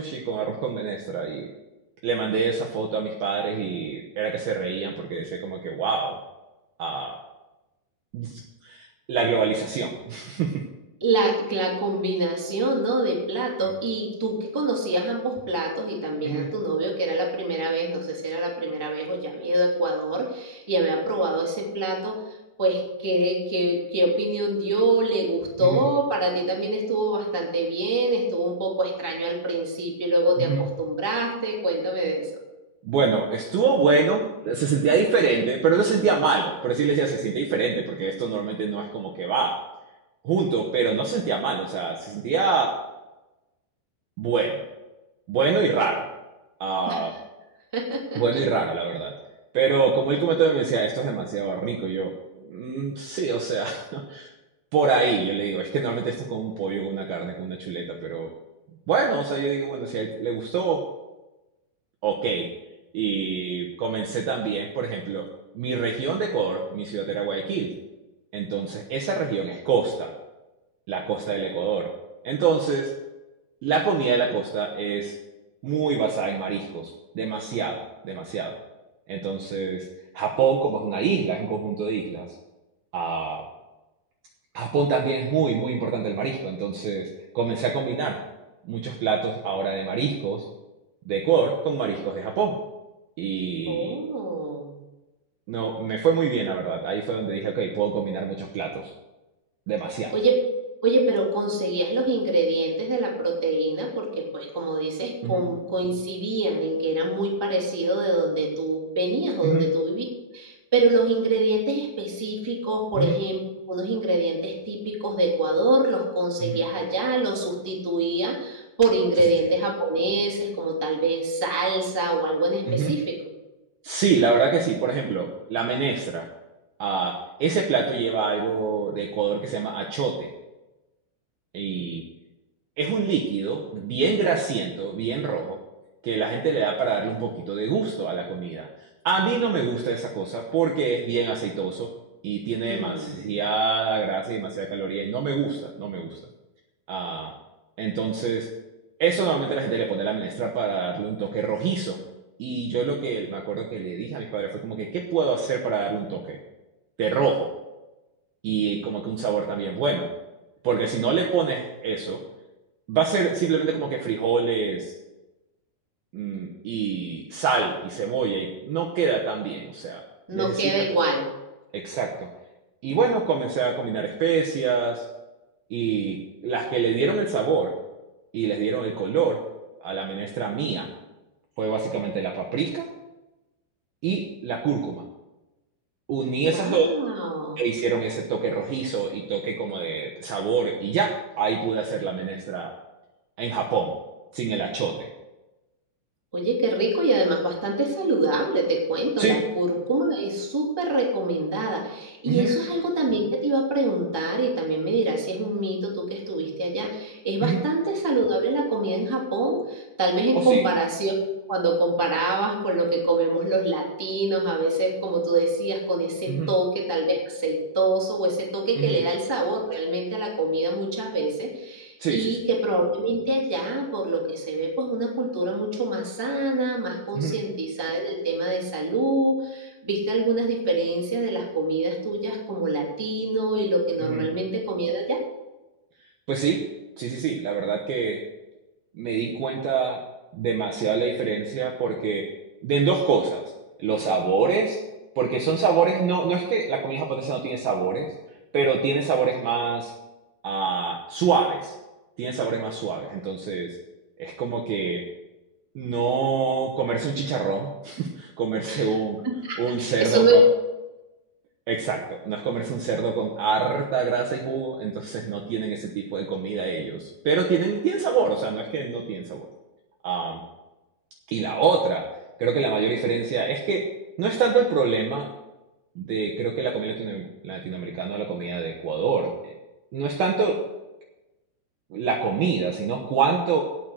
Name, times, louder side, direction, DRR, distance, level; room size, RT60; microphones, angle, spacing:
voice 1, 0.0-1.5 2.0-6.2 6.8-7.2 8.1-10.5 13.6-13.7 16.2-16.5 25.6-25.8 30.4-30.6 32.8-39.6 40.2-42.7 44.2-44.7 45.3-46.0 46.6-47.1 48.1-49.1 49.5-52.1 52.4-54.3 54.7-58.3 58.9-60.8 62.0-62.5 62.9-65.3 65.5-67.7 68.3-70.1 70.9-71.9 72.2-72.9 73.6-75.2 75.6-78.5 79.1-79.9 80.1-82.4 82.9-83.4 84.5-87.1 87.4-88.2 88.7-90.5 91.1-92.6 93.2-94.0 95.5-98.9 99.7-100.1 105.2-105.4 109.4-109.7 112.9-113.2 116.4-116.6 122.6-122.9 123.8-126.2 126.8-130.3 131.5-132.0 132.8-135.6 136.0-138.7 139.1-141.9 142.2-146.2 146.9-147.3 147.8-148.5 149.0-152.0 152.4-156.4 157.0-157.5 158.4-160.1 160.6-162.2 162.9-164.9 166.1-170.0 170.3-170.7 171.7-172.3 172.8-175.1 175.7-176.2 176.4-177.7 178.3-179.4 179.8-180.9 181.6-182.9 184.0-185.0 186.1-186.9 187.6-192.7 193.4-193.9 194.3-195.1 199.2-199.4 202.3-202.5 207.4-207.6 210.3-210.6 216.3-216.5 218.8-219.0 222.0-222.4 227.1-227.4 234.0-234.2 236.3-236.6 237.0-238.2 238.9-240.0 240.3-242.2 242.6-243.4 243.8-244.8 245.2-248.1 248.5-249.9 250.4-251.8 252.2-253.8 254.2-255.0 255.8-259.2 259.6-260.4 261.7-269.5 270.0-270.4 271.3-272.0 272.4-273.8 274.2-275.3 276.0-279.5 279.9-280.6 281.9-283.6, right 5 dB, 70° right, 1 dB, 2.4 m, -25 dB
voice 2, 11.0-22.1 22.6-32.3 46.9-47.0 47.7-48.4 93.7-94.7 100.1-100.3 100.8-110.0 110.3-113.4 113.7-123.1 142.7-143.4 170.3-171.2 186.4-187.6 196.3-211.1 211.5-235.2 258.7-258.9 259.2-260.4, right 2 dB, 10° right, -2 dB, 1.6 m, -25 dB
17.5 x 6.2 x 6.6 m, 1.0 s
omnidirectional pair, 5.5 m